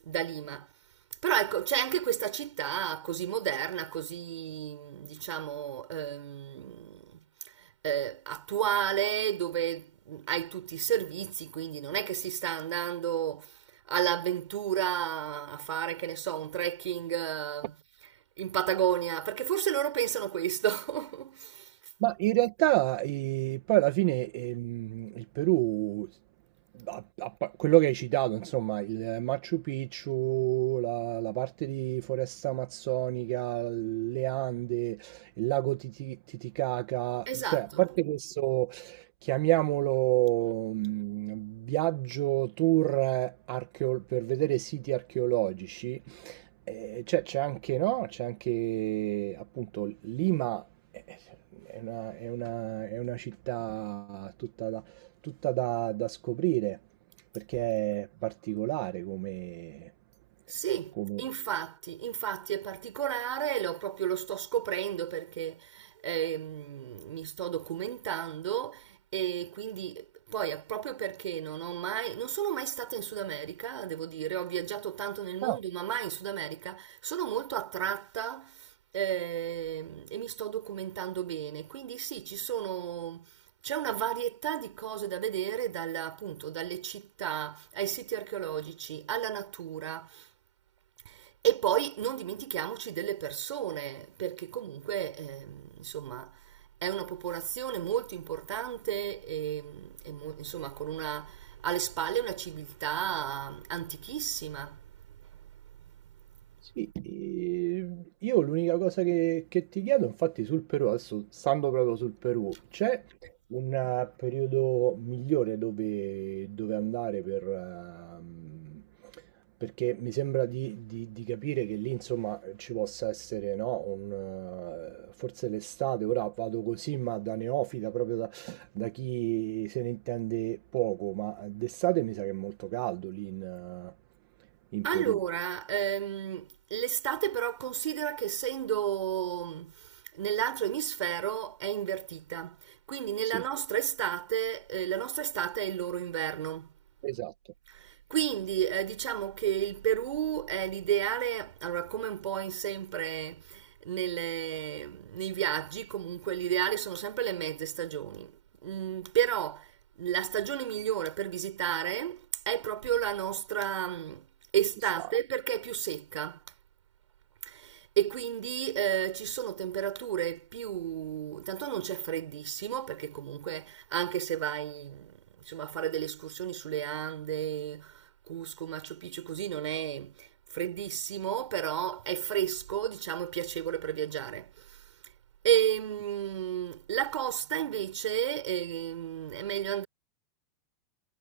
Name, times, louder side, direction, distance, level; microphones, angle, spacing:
voice 1, 0.0-0.7 1.2-7.2 7.6-13.6 13.9-17.7 18.4-21.7 37.3-37.8 60.5-78.7 78.9-83.3 83.6-90.3 91.0-96.4 96.8-104.8 134.8-146.7 147.7-159.7 160.0-164.3 164.5-166.4 167.4-184.8 185.4-189.9, right 11 dB, 90° right, 6.4 m, -32 dB
voice 2, 22.0-26.1 26.7-50.7 50.9-56.8 57.3-59.9 61.0-61.2 75.4-75.6 106.8-119.2 119.6-133.9 134.7-135.2 143.2-143.4 147.0-147.3, right 20 dB, 55° right, 2.1 m, -30 dB
supercardioid pair, 150°, 15 cm